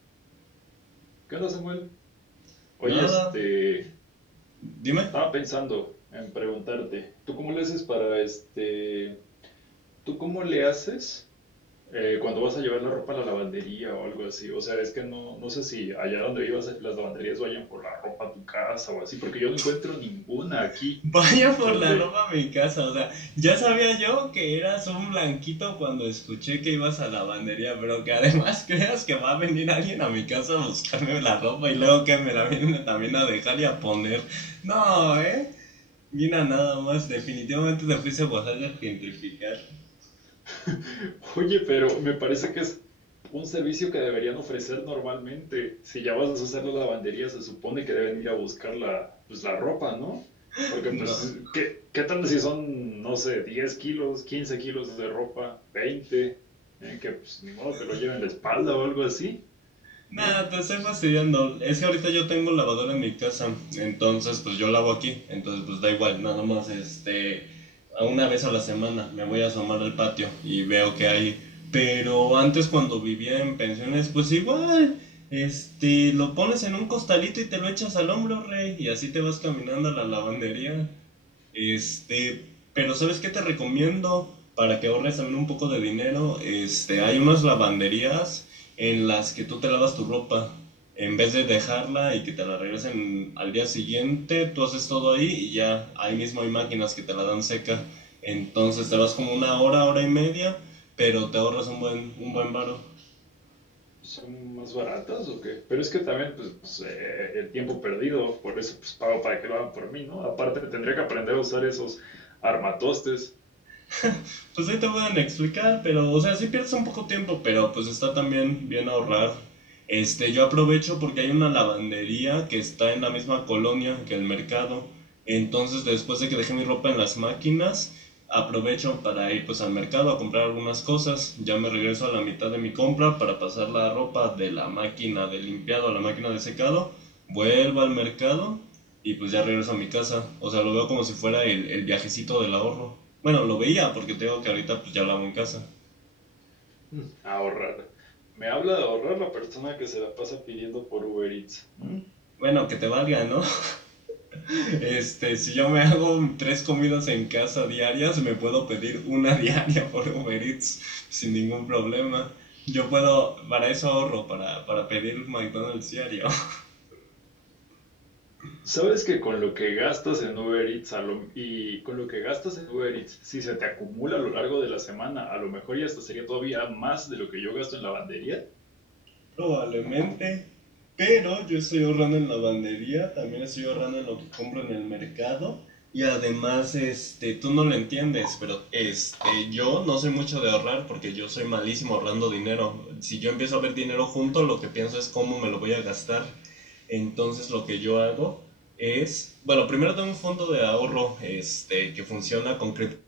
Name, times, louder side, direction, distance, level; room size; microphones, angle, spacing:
voice 1, 1.3-1.9 2.8-3.9 5.1-9.2 10.1-11.2 11.9-20.9 21.6-22.0 40.4-42.8 43.3-50.2 50.7-56.3 56.8-59.4 60.2-60.4 104.0-113.3 146.9-147.7 148.3-152.0 168.6-178.4 179.8-180.2 184.3-184.4, equal, 10° left, 1.5 m, -29 dB
voice 2, 2.8-3.3 4.6-5.1 19.6-19.7 21.1-35.7 36.1-39.8 50.5-51.6 57.7-58.0 60.1-81.0 81.5-82.5 82.8-90.6 91.0-100.7 101.0-102.9 113.9-119.5 119.9-125.0 125.3-138.7 139.0-145.7 152.4-166.6 168.4-168.6 179.4-180.4 181.0-185.7 185.9-198.4 198.8-202.9, right 2 dB, 35° right, 0.7 m, -25 dB
3.3 x 3.2 x 2.9 m
head